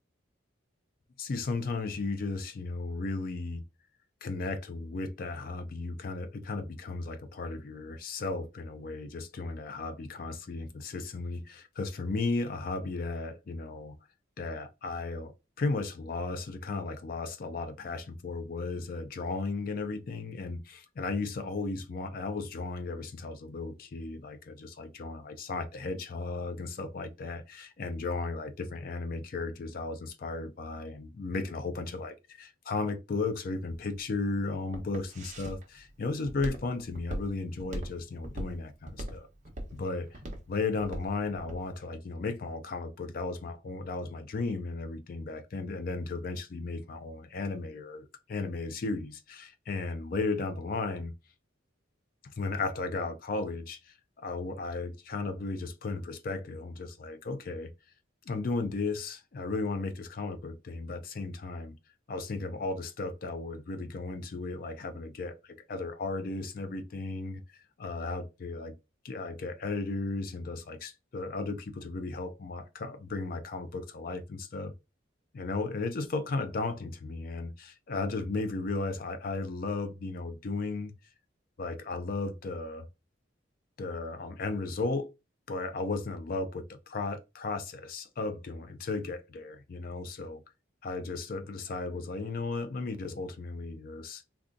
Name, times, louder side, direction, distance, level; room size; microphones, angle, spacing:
voice 1, 1.2-3.6 4.2-14.0 14.4-39.3 39.7-40.2 40.5-51.1 52.2-57.7 58.3-61.8 62.1-67.4 67.8-68.7 69.0-74.7 75.3-80.9 81.6-82.9 83.8-85.1 85.5-90.4 90.8-94.2, left 3 dB, 45° left, 0.4 m, -35 dB
Walk footsteps, 33.5-41.6, right 1 dB, 40° right, 0.7 m, -40 dB
3.7 x 2.3 x 2.4 m
head